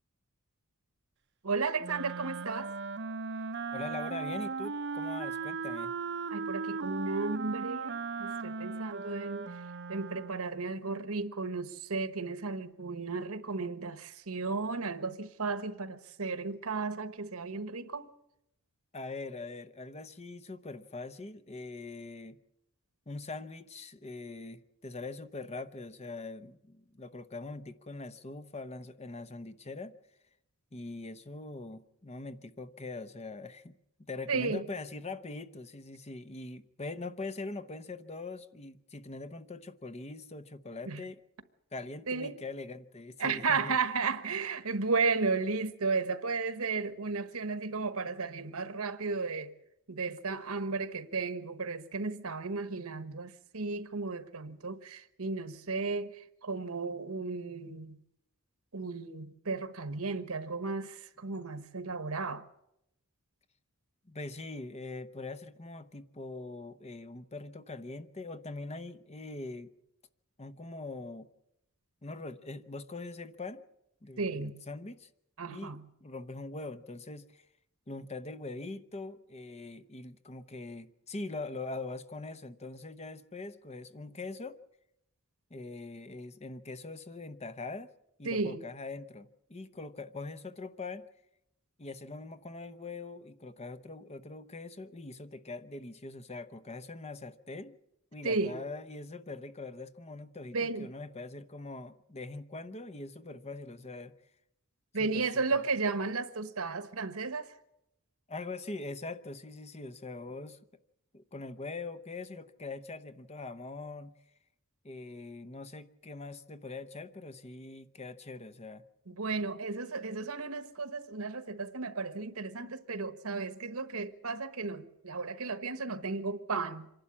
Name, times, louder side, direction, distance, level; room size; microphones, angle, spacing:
voice 1, 1.4-2.7 6.3-9.6 9.9-18.1 34.3-34.6 40.9-41.0 42.1-42.4 43.2-49.5 49.9-58.0 58.7-62.5 74.2-74.6 75.4-75.8 88.2-88.6 98.2-98.6 100.5-100.9 104.9-107.6 119.1-126.9, right 4 dB, 70° right, 1.2 m, -34 dB
Wind instrument woodwind instrument, 1.8-10.5, right 4 dB, 50° right, 0.8 m, -37 dB
voice 2, 3.7-5.9 18.9-22.4 23.1-30.0 30.7-33.8 34.1-41.2 41.7-43.7 64.1-69.7 70.4-71.3 72.0-73.6 74.0-75.1 75.5-75.8 76.0-77.4 77.9-84.6 85.5-87.9 88.2-91.1 91.8-97.8 98.1-104.1 105.0-105.2 105.5-105.6 108.3-110.6 111.1-114.1 114.8-118.8, left 3 dB, 30° left, 0.8 m, -42 dB
26.0 x 11.5 x 8.5 m
head